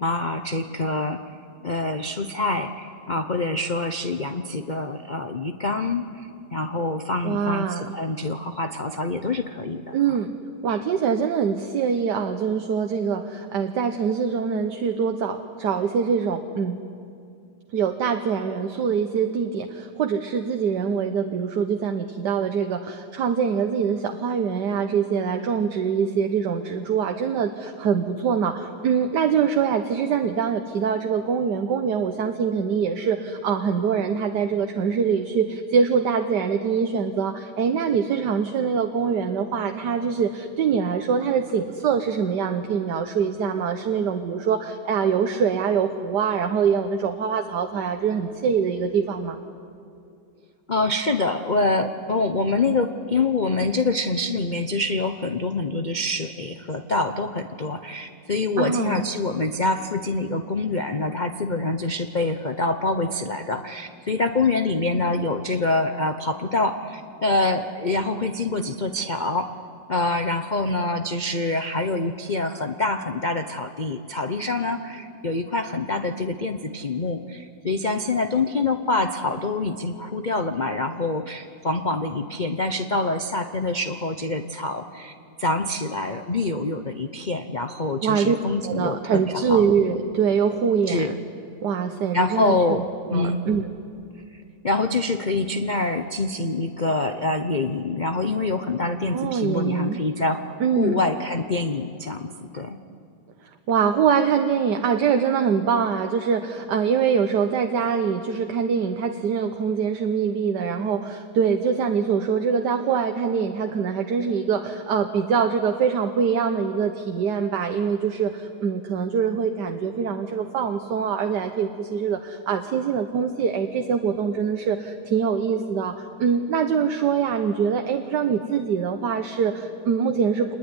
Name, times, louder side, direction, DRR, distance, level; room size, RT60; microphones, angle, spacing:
voice 1, 0.0-1.2 1.6-10.2 10.7-10.8 50.7-69.5 69.9-85.1 85.4-89.7 90.9-91.1 92.1-93.4 94.6-102.8, left 2 dB, 50° left, 7 dB, 0.5 m, -26 dB
voice 2, 7.2-7.9 9.9-10.3 10.6-16.8 17.7-49.4 58.6-59.1 88.0-88.3 88.6-91.1 91.6-93.6 99.1-100.0 100.6-101.0 103.7-130.5, right 6 dB, 60° right, 6 dB, 1.5 m, -24 dB
26.0 x 20.5 x 9.8 m, 2.4 s
omnidirectional pair, 2.2 m